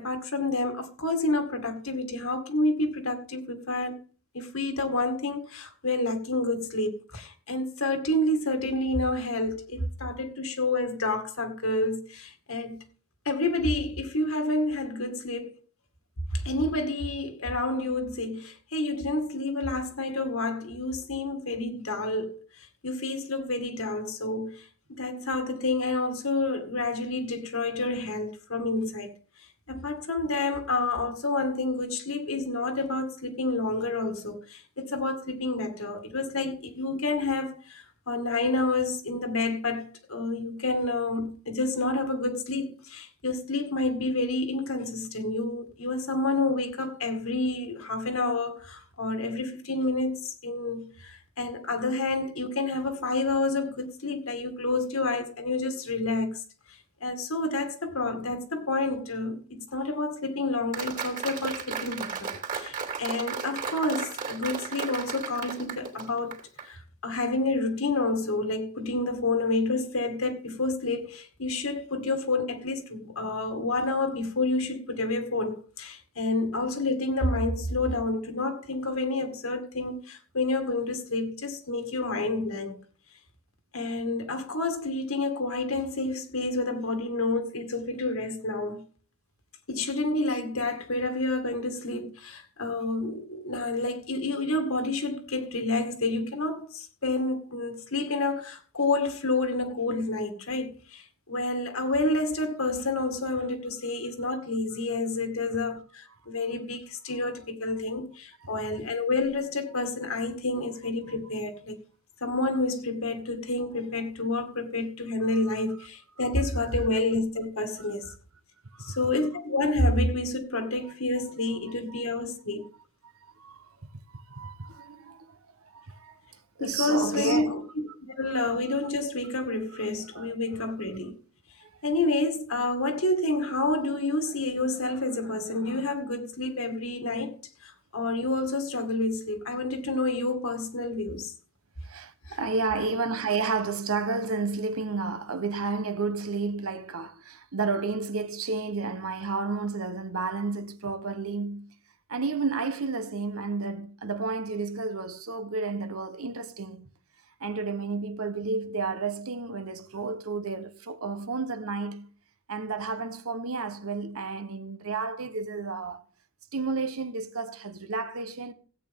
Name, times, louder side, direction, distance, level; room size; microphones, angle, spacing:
voice 1, 0.0-4.0 4.3-12.8 13.3-15.5 16.3-22.4 22.8-29.1 29.7-56.4 57.0-66.4 66.6-82.7 83.7-88.8 89.7-111.8 112.2-118.1 118.8-122.6 126.6-127.6 128.2-131.2 131.8-137.3 137.6-141.3 142.3-142.4 142.7-142.9, left 2 dB, 75° left, 2.2 m, -29 dB
Applause, 60.7-66.7, right 6 dB, 40° right, 2.9 m, -35 dB
voice 2, 123.2-126.2 126.6-127.5 130.1-130.3 130.6-130.7 131.6-131.7 141.8-151.7 152.1-156.9 157.4-162.1 162.5-166.0 166.5-168.5, right 4 dB, 80° right, 1.1 m, -31 dB
16.5 x 8.8 x 3.7 m
head